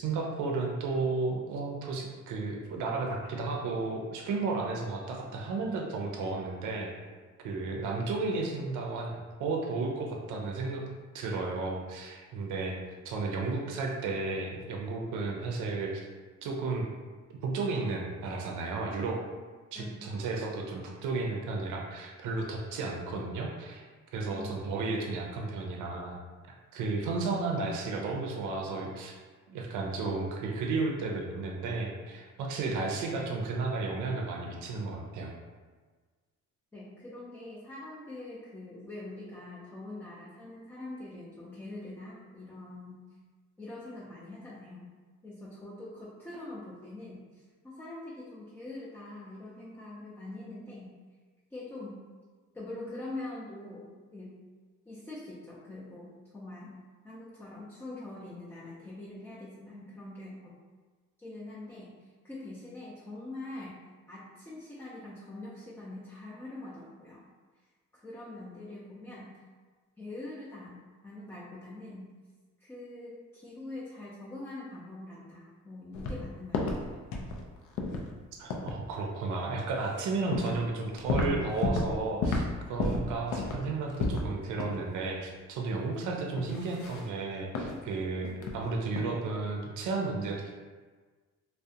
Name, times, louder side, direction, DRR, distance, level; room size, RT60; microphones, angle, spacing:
voice 1, 0.0-6.9 7.4-9.1 9.4-10.8 11.1-12.8 13.0-16.0 16.4-16.9 17.4-19.2 19.7-23.8 24.1-26.2 26.7-29.1 29.5-35.3 78.4-90.6, right 3 dB, 80° right, 0 dB, 0.5 m, -33 dB
voice 2, 19.8-20.1 24.3-24.5 36.7-43.0 43.6-44.9 45.2-50.9 51.5-52.0 52.5-54.4 54.9-60.5 61.2-63.8 64.1-67.3 67.9-69.4 70.0-70.8 71.0-72.1 72.6-77.0, left 2 dB, 10° left, -7 dB, 0.4 m, -44 dB
sound 1, 75.9-76.2 76.5-76.9 77.1-77.4 77.8-78.1 78.5-78.8 79.9-80.0 80.3-80.6 80.9-82.0 82.2-82.5 82.8-84.3 84.6-84.8 85.2-85.3 86.4-87.1 87.6-87.8 88.2-88.6 88.9-89.0, left 2 dB, 75° left, 0.5 m, -31 dB
2.4 x 2.1 x 2.6 m, 1.4 s
cardioid pair, 90°, 30 cm